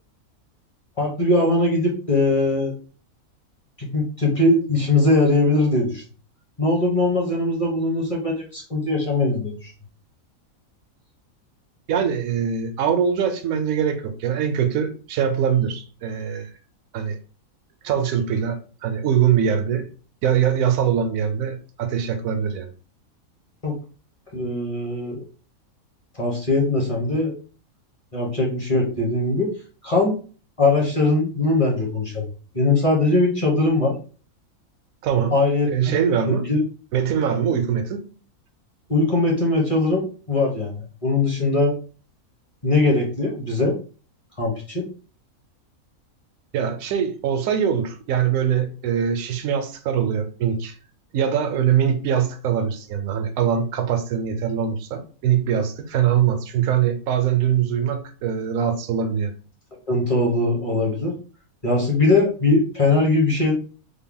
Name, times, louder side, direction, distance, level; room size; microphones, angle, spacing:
voice 1, 1.0-2.7 3.8-6.0 6.6-9.7 23.6-23.8 24.3-25.2 26.1-27.3 28.1-29.5 29.8-30.1 30.6-32.3 32.5-33.9 35.3-36.0 36.3-36.6 38.9-41.7 42.6-43.7 44.4-44.8 59.9-61.1 61.6-63.5, left 2 dB, 25° left, 0.9 m, -21 dB
voice 2, 11.9-16.5 16.9-17.2 17.8-19.9 20.2-22.7 35.0-35.3 35.7-36.4 36.9-38.0 46.5-50.7 51.1-59.3, right 8 dB, 75° right, 1.0 m, -22 dB
3.5 x 2.1 x 3.8 m
omnidirectional pair, 1.5 m